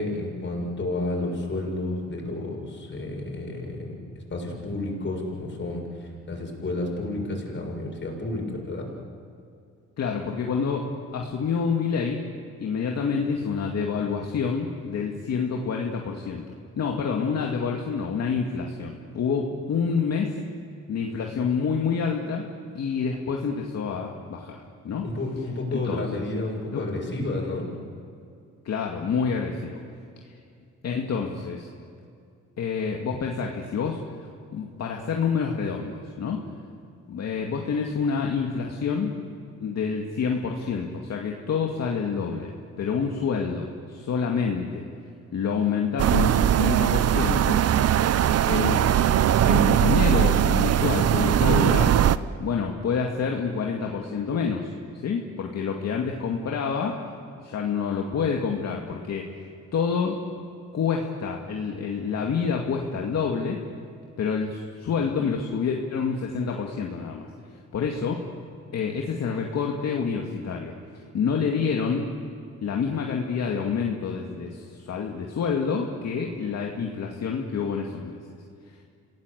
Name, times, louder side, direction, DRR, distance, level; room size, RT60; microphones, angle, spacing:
voice 1, 0.0-8.9 25.0-27.7, left 2 dB, 40° left, 0 dB, 7.2 m, -31 dB
voice 2, 10.0-10.9 11.1-12.2 12.6-20.3 20.9-22.5 22.7-24.6 24.8-25.1 25.7-26.2 26.7-26.8 28.6-29.8 30.2-30.4 30.8-31.7 32.6-34.0 34.5-36.4 37.1-39.1 39.6-42.5 42.8-44.9 45.3-47.6 48.5-48.8 49.4-52.0 52.4-57.0 57.4-59.5 59.7-60.2 60.7-63.6 64.2-67.3 67.7-68.2 68.7-70.7 71.1-72.1 72.6-78.2, left 6 dB, 60° left, 1 dB, 2.3 m, -27 dB
sound 1, 46.0-52.2, right 10 dB, 55° right, 0.7 m, -20 dB
27.5 x 17.5 x 8.3 m, 2.4 s
cardioid pair, 90°, 30 cm